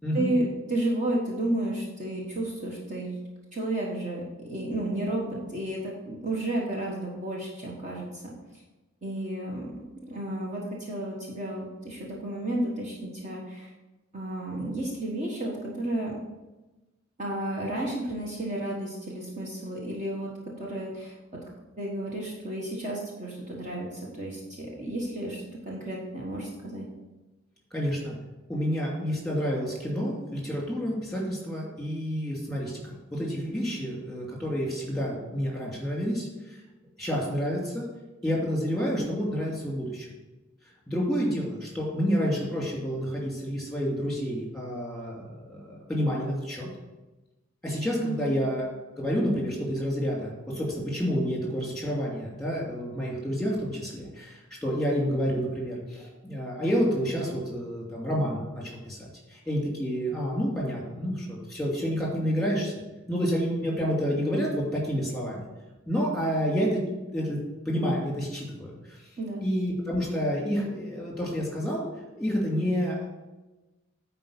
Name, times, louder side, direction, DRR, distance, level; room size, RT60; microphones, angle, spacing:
voice 1, 0.1-3.2 3.5-8.3 9.0-9.7 10.1-13.7 14.1-16.1 17.2-20.3 20.6-21.1 21.8-26.9 48.0-48.3 69.2-69.4, right 1 dB, 35° right, -3 dB, 1.4 m, -32 dB
voice 2, 27.7-28.1 28.5-32.8 33.1-36.6 37.0-37.9 38.2-40.1 40.9-46.7 47.6-48.7 48.9-62.7 63.1-65.4 65.9-66.8 67.1-69.1 69.4-71.8 72.2-73.1, equal, ahead, -3 dB, 2.6 m, -29 dB
10.0 x 4.5 x 5.9 m, 1.1 s
head